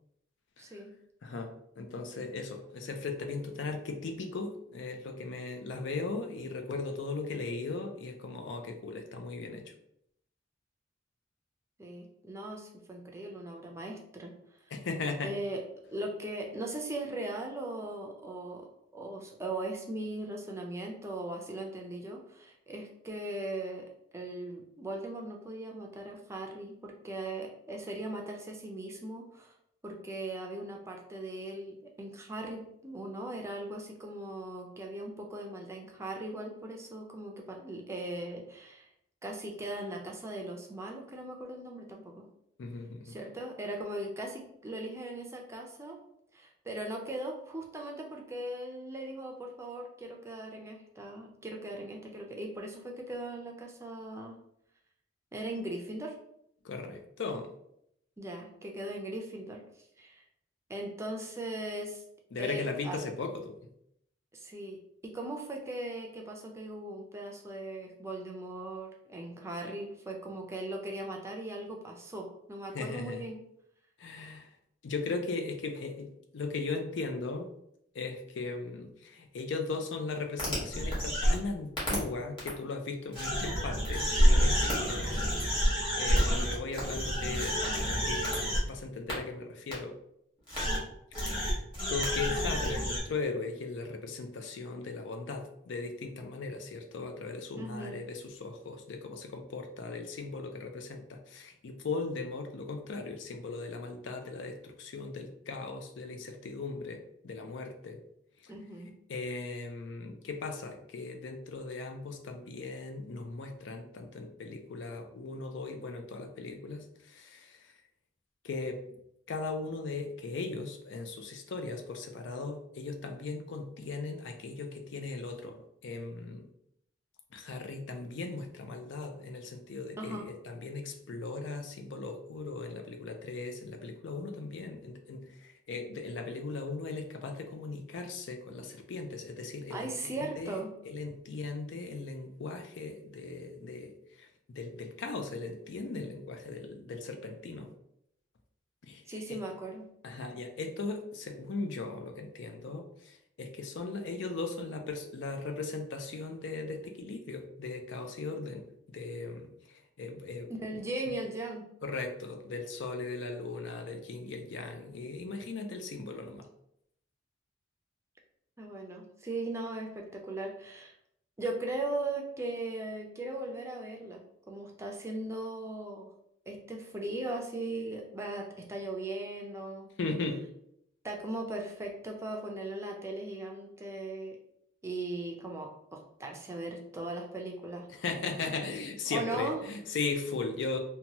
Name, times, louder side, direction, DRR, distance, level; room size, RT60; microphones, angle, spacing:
voice 1, 0.6-0.9 11.8-14.3 15.2-15.6 15.9-18.7 18.9-29.5 29.8-38.9 39.2-42.3 43.0-46.0 46.3-54.4 55.3-56.1 58.2-59.6 60.0-60.2 60.7-62.0 62.4-63.0 64.3-64.8 65.0-73.4 97.6-98.0 108.5-108.9 130.0-130.3 139.7-140.7 149.1-149.9 160.5-161.6 168.6-170.9 171.4-176.1 176.5-179.9 181.0-184.4 184.8-187.9 189.1-189.6, right 1 dB, 15° right, 1 dB, 0.4 m, -39 dB
voice 2, 1.2-9.7 14.7-15.3 42.6-43.2 56.6-57.5 62.3-63.5 72.7-73.3 74.0-74.5 74.8-77.5 77.9-85.4 85.9-89.9 91.1-91.6 91.9-108.0 108.4-108.5 109.1-117.7 118.4-118.8 119.3-126.5 127.3-140.6 140.8-143.9 144.2-147.7 148.8-149.0 149.3-149.4 150.0-160.5 161.8-166.5 180.0-180.4 188.0-190.8, left 3 dB, 75° left, 5 dB, 0.4 m, -38 dB
sound 1, 80.4-81.4 81.8-82.0 82.4-82.5 83.1-88.6 89.1-89.2 89.7-89.8 90.5-90.8 91.1-93.0, equal, 25° left, 1.1 m, -28 dB
2.8 x 2.2 x 2.8 m, 0.73 s
head